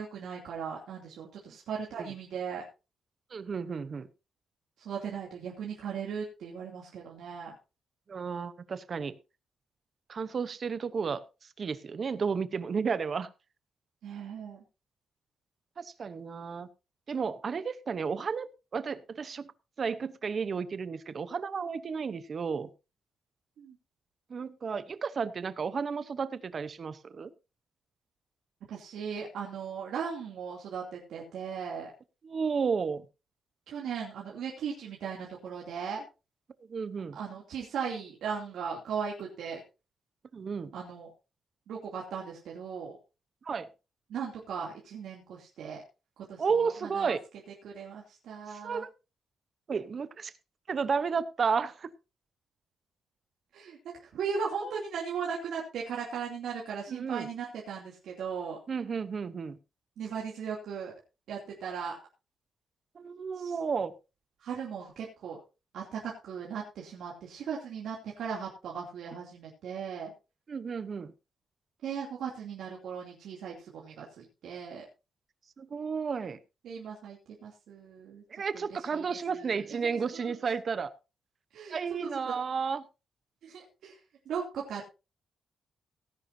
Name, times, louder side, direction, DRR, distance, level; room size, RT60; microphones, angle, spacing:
voice 1, 0.0-2.6 4.8-7.6 14.0-14.6 23.6-23.8 28.7-31.9 33.7-36.0 37.1-39.6 40.7-41.1 41.7-43.0 44.1-45.8 46.3-47.2 47.6-48.8 53.5-58.6 60.0-60.9 61.3-62.0 63.3-63.5 64.4-65.4 65.7-70.1 71.8-74.8 76.6-78.2 78.5-79.8 80.1-80.3 81.5-82.4 83.4-84.0 84.2-85.0, right 6 dB, 80° right, -2 dB, 2.7 m, -38 dB
voice 2, 3.3-4.1 8.1-9.2 10.1-11.2 11.6-13.3 15.8-16.7 17.1-19.5 19.8-22.7 24.3-27.3 32.2-33.1 36.7-37.2 40.3-40.7 43.4-43.7 46.4-47.2 48.5-48.9 49.7-50.3 50.7-51.9 56.9-57.3 58.7-59.6 62.9-63.9 70.5-71.1 75.6-76.4 78.3-80.9 81.7-82.8, right 5 dB, 40° right, 14 dB, 0.9 m, -32 dB
18.0 x 10.5 x 2.7 m, 0.29 s
wide cardioid pair, 160°, 0 cm